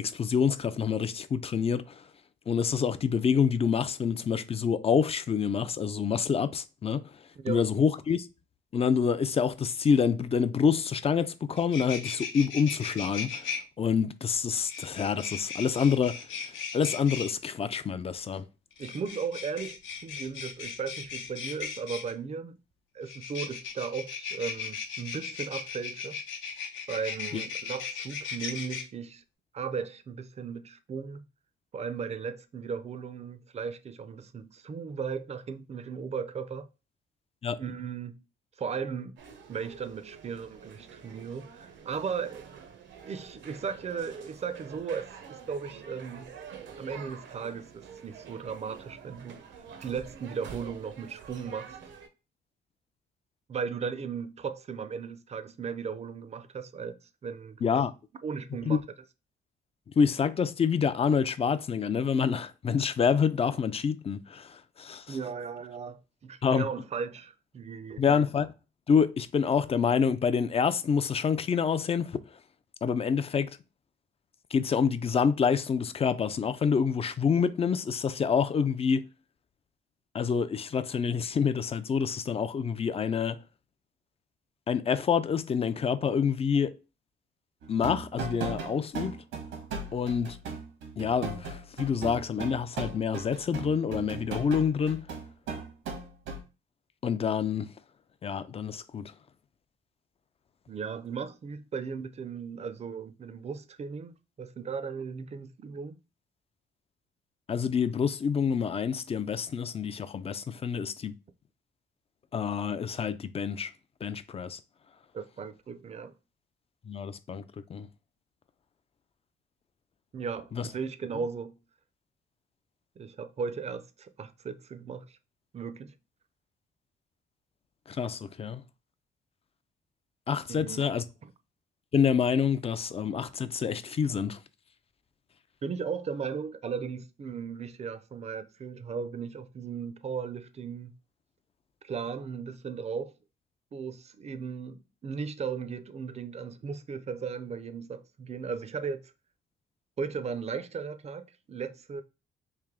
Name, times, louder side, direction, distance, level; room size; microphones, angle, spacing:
voice 1, 0.0-2.0 2.5-7.0 7.5-8.3 8.7-16.2 16.7-18.4 27.3-27.4 37.4-37.6 57.6-57.9 58.7-58.8 60.0-65.2 66.4-66.7 68.0-68.5 68.9-72.2 72.8-73.6 74.5-79.0 80.1-83.4 84.7-86.7 87.7-89.2 89.9-90.4 91.0-95.1 97.0-97.7 98.2-99.0 107.5-111.1 112.3-113.7 114.0-114.6 116.9-117.4 117.7-117.9 120.5-120.6 127.9-128.6 130.3-131.0 131.9-134.4, left 6 dB, 30° left, 0.4 m, -27 dB
voice 2, 7.4-7.7 18.8-22.6 22.9-26.2 26.9-29.2 29.5-31.2 31.7-36.7 37.6-38.2 38.6-39.2 39.5-42.5 43.0-46.3 46.8-49.4 49.8-51.8 53.5-57.8 58.2-58.8 65.1-68.0 100.7-106.0 115.1-116.1 120.1-121.5 123.0-125.2 125.5-125.9 130.5-130.9 131.2-131.3 135.6-140.9 141.8-143.1 143.7-149.1 150.0-152.0, right 6 dB, 35° right, 0.4 m, -36 dB
sound 1, 11.2-11.3 11.5-13.6 14.7-17.3 18.7-22.1 23.0-28.8, left 6 dB, 75° left, 0.8 m, -37 dB
museum atrium, 39.2-52.1, right 7 dB, 70° right, 0.7 m, -48 dB
sound 2, 87.6-96.4, right 4 dB, 85° right, 1.2 m, -37 dB
3.3 x 2.6 x 3.7 m
cardioid pair, 90°, 20 cm